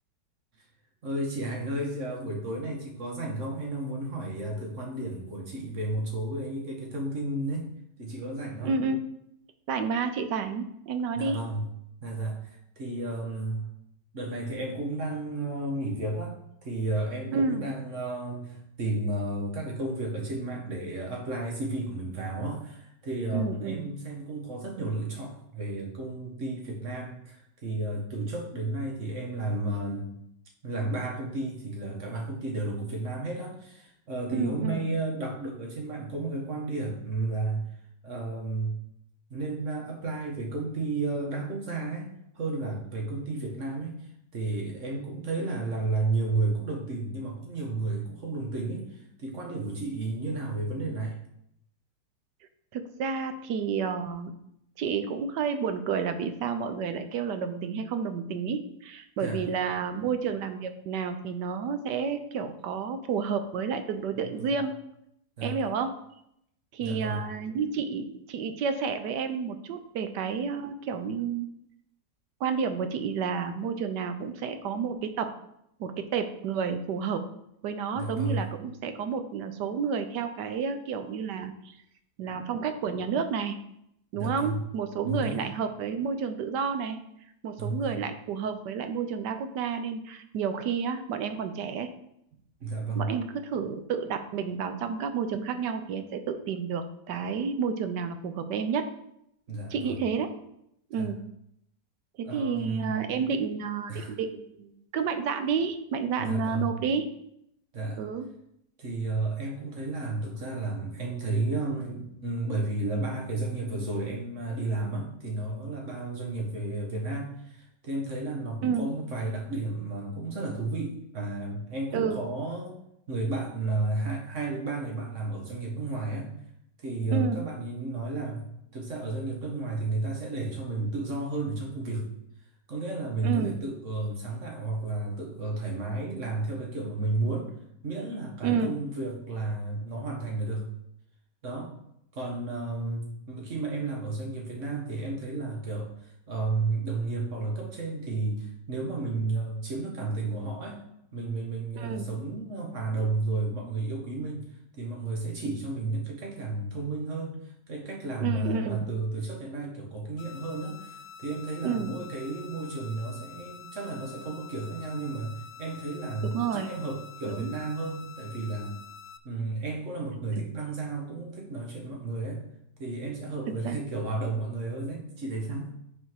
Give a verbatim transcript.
Ơi chị Hạnh ơi, à, buổi tối này chị có rảnh không? Em đang muốn hỏi à, thử quan điểm của chị về một số cái cái, cái thông tin đấy. Thì chị có rảnh Ừ, không? ừ. Rảnh mà, chị rảnh, em nói Dạ đi. vâng. Dạ dạ. Thì um, đợt này thì em cũng đang ờ, nghỉ việc á. Thì ờ, em cũng Ừ, đang ờ, tìm ờ, các cái công việc ở trên mạng để ờ, apply xê vê của mình vào á. Thì ừ, ờ, ừ, em xem cũng có rất nhiều lựa chọn về công ty Việt Nam. Thì ờ, từ trước đến nay thì em làm ờ, làm ba công ty thì là cả ba công ty đều là của Việt Nam hết á. Ờ, ừ, thì hôm ừ, nay ờ, đọc được ở trên mạng có một cái quan điểm là ờ, nên ờ, apply về công ty ờ, đa quốc gia ấy hơn là về công ty Việt Nam ấy. Thì em cũng thấy là là là nhiều người cũng đồng tình nhưng mà cũng nhiều người cũng không đồng tình ấy. Thì quan điểm của chị như nào về vấn đề này? thực ra thì ờ, chị cũng hơi buồn cười là vì sao mọi người lại kêu là đồng tình hay không đồng tình ý. Bởi vì Dạ, là môi trường làm việc nào thì nó sẽ kiểu có phù hợp với lại từng đối tượng riêng, em dạ, hiểu không? dạ Thì ờ, vâng, như chị chị chia sẻ với em một chút về cái ờ, kiểu như quan điểm của chị là môi trường nào cũng sẽ có một cái tập một cái tệp người phù hợp với nó, dạ giống như vâng, là cũng sẽ có một số người theo cái ờ, kiểu như là là phong cách của nhà nước này, đúng dạ không? vâng, Một số đúng người rồi, lại hợp với môi trường tự do này, một số đúng, người lại phù hợp với lại môi trường đa quốc gia, nên nhiều khi á bọn em còn trẻ ấy, dạ bọn vâng, em cứ thử tự đặt mình vào trong các môi trường khác nhau thì em sẽ tự tìm được cái môi trường nào là phù hợp với em nhất. dạ Chị nghĩ vâng, thế đấy. Ừ. dạ. Thế thì à, Ờm, em định à, định định cứ mạnh dạn đi, mạnh dạn dạ à, vâng, nộp đi. dạ. Ừ, Thì ờ, em cũng thấy là thực ra là em thấy um, ừm, bởi vì là ba cái doanh nghiệp vừa rồi em à, đi làm á thì nó là ba doanh nghiệp về Việt Nam, thì em thấy là nó cũng có ừ, một vài đặc điểm mà cũng rất là thú vị, và em cũng ừ, có người bạn à, hai, hai đến ba người bạn làm ở doanh nghiệp nước ngoài á. Thì ừ, ờ, các bạn ấy nói là thực ra ở doanh nghiệp nước ngoài thì người ta sẽ để cho mình tự do hơn ở trong công việc, có nghĩa là mình có thể ừ, tự ờ, sáng tạo hoặc là tự ờ, thoải mái làm theo cái kiểu mà mình muốn, miễn là cái ừ, công việc là nó hoàn thành là được đó. Còn ờ, khi mà em làm ở doanh nghiệp Việt Nam thì em thấy là kiểu ờ, đồng nghiệp hoặc là cấp trên thì nếu mà mình ờ, chiếm được cảm tình của họ ấy, mình mình mình ờ, ừ, sống hòa đồng rồi mọi người yêu quý mình, thì mọi người sẽ chỉ cho mình những cái cách làm thông minh hơn, cái cách ừ, làm mà mà ừ, từ từ trước đến nay kiểu có kinh nghiệm hơn á. Thì em thấy là ừ, mỗi cái môi trường nó sẽ chắc là nó sẽ có một kiểu khác nhau, nhưng mà em thấy là đúng rồi, chắc em hợp kiểu Việt đúng, Nam hơn, tại vì là ừ, em cũng là một người thích băng giao, cũng thích nói chuyện với mọi người ấy, thì em sẽ hợp thực với ra lại kiểu hòa đồng mọi người hơn đấy. Chị thấy sao?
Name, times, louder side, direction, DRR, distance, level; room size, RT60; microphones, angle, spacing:
voice 1, 1.0-7.7 8.0-8.8 11.2-11.7 12.0-13.7 14.1-30.1 30.6-37.7 38.0-38.8 39.3-42.1 42.4-51.2 59.2-59.4 64.2-64.5 65.4-65.6 66.8-67.3 77.9-78.5 84.1-84.6 85.0-85.4 87.6-88.0 92.6-93.1 99.5-100.0 101.0-101.1 102.2-103.0 103.9-104.1 106.2-106.7 107.7-108.0 108.8-122.8 123.1-126.3 126.8-128.5 128.7-132.1 132.7-137.5 137.8-140.7 141.4-141.7 142.1-150.8 151.1-154.5 154.8-168.8 169.2-172.4 172.8-175.7, right 2 dB, 45° right, 0 dB, 1.8 m, -32 dB
voice 2, 8.6-9.1 9.7-11.4 17.3-17.7 23.3-23.9 34.3-34.8 52.7-54.3 54.8-64.7 65.4-65.9 66.7-71.5 72.4-75.4 75.8-77.2 77.6-81.7 82.2-83.6 84.1-87.0 87.4-91.9 92.9-98.9 99.7-100.3 100.9-101.2 102.2-107.1 108.0-108.3 118.6-118.9 121.9-122.2 127.1-127.4 133.2-133.6 138.4-138.7 151.8-152.1 158.2-158.8 161.6-161.9 166.3-166.7 167.3-167.5 173.6-173.8, right 6 dB, 75° right, 9 dB, 1.3 m, -30 dB
sound 1, 160.2-169.2, left 6 dB, 70° left, 0.7 m, -47 dB
10.0 x 4.4 x 4.7 m, 0.78 s
omnidirectional pair, 1.9 m